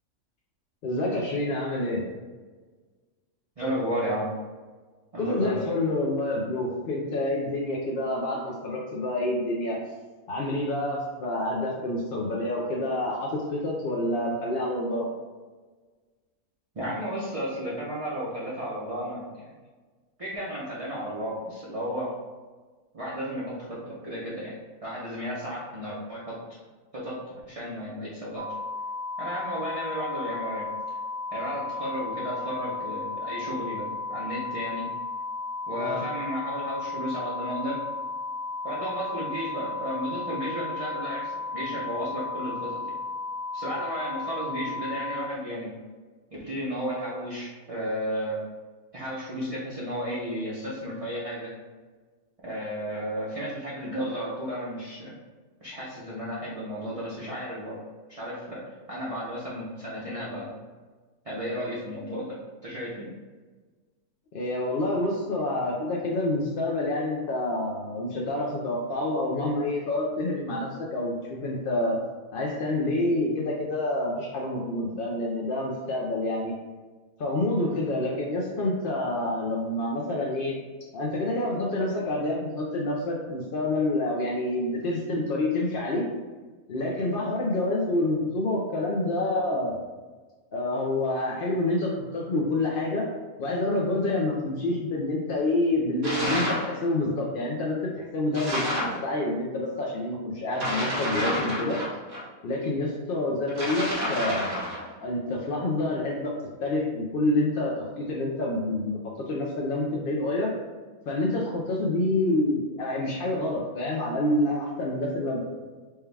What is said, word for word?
ازيك يا شيرين عامل ايه؟ ايه الاخبار يا عم؟ الحمد كله زي لله. الفل والله يا برو. انت ايه الدنيا كده بعد ما اتخرجت بقى؟ ايه الدنيا عامل ايه بقى في اهدافك المستقبلية وكده؟ حاطط خطط ولا مخليها على الله؟ يا عم بص، اصل فاهم انا لو خليتها على الله انا يعني كده كده احنا مخلينها على الله، بس اللي هو الواحد لازم يحط خطة كده كده، يعني الواحد لازم يسعى ان هو يحط خطط عشان ما ما يحصلهاش. انا يا عم والله ناوي بعد يعني يعني بعد اتخرج وكده اتفرغ لاي شغل على النت يعني، اه. وفاهم احاول احوش فلوس على قد ما اقدر. وبعد ما ادخل الجيش بقى، لما تدخل الجيش بقى انت مش عارف ايه اللي هيحصل، الجيش هيبوظ لك كل الخطط يعني. بس بعد ما ما تخلص جيش وكده يعني الواحد يعني يبتدي ان هو يحوش آه يحوش فلوس كده بحيث ان هو ايه يستثمر في اي حاجه. آه في ناس بتحب تتجوز على طول، انا مش مش حاسس ان انا احب الموضوع ده، بس مش عارف برضه مش عارف انا بعد مثلا سنتين هبقى هبقى ايه رايي في الموضوع ده؟ انت شايف ايه؟ إيه والله بص، هو كده كده المستقبل يعني انت مش هتعرف تتوقعه، او مهما ايه تقعد تهري مع نفسك او تشوف انت عايز تعمل ايه، كده كده مفيش حاجة مضمونة، فاهم؟ لان ده مستقبل يعني فغموض وكده. لكن يا اسطى انت لما مثلا ايه، انت كده كده بتحط لنفسك اهداف، بتحط لنفسك مستقبل، او يعني بترسم طريق تمشي عليه. لكن بقى حوار الجواز والخطوبه والكلام ده، آه، هو حلو ان انت تخطط له وكل حاجه. وعايز اقول لك برضه هي ما بتمشيش باللي انت ايه، باللي, باللي انت بتحسبه بالظبط. يعني انت اللي انت بتحسبه ده بيبقى السعي، وان انت بس عشان ايه ما تكونش قاعد على المكتب وراكن وكده. لكن يا اسطى زي ما بقول لك، آه، انت في لحظه الحسبه بتختلف، وكل اللي انت التخطيط اللي انت مخططه لنفسك ده ممكن تلاقيه اتغير. فان انت تخططه دي يعني مش حاجه غلط، فاهم؟ على الاقل احسن من الناس اللي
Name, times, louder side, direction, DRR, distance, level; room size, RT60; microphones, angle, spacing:
voice 1, 0.8-2.0 5.2-9.8 10.3-15.1 35.8-36.0 64.3-72.0 72.3-76.5 77.2-80.6 80.9-86.0 86.7-89.8 90.5-93.1 93.4-101.8 102.4-104.7 105.0-106.3 106.6-109.0 109.3-110.5 111.1-115.4, left 2 dB, 60° left, -3 dB, 0.5 m, -27 dB
voice 2, 3.6-4.3 5.1-5.5 16.7-19.3 20.2-22.1 22.9-24.5 24.8-26.3 26.9-27.1 27.5-28.4 29.2-30.7 31.3-34.8 35.7-37.8 38.6-42.8 43.5-45.7 46.3-48.4 48.9-51.5 52.4-55.1 55.6-57.8 58.1-60.6 61.2-62.3 62.6-63.1, equal, 35° right, -7 dB, 0.6 m, -33 dB
sound 1, 28.4-45.2, left 3 dB, 70° right, 0.8 m, -34 dB
sound 2, 96.0-96.7 98.3-99.0 100.5-102.2 103.5-104.9, equal, 85° right, 1.9 m, -29 dB
4.5 x 2.3 x 3.3 m, 1.4 s
omnidirectional pair, 1.5 m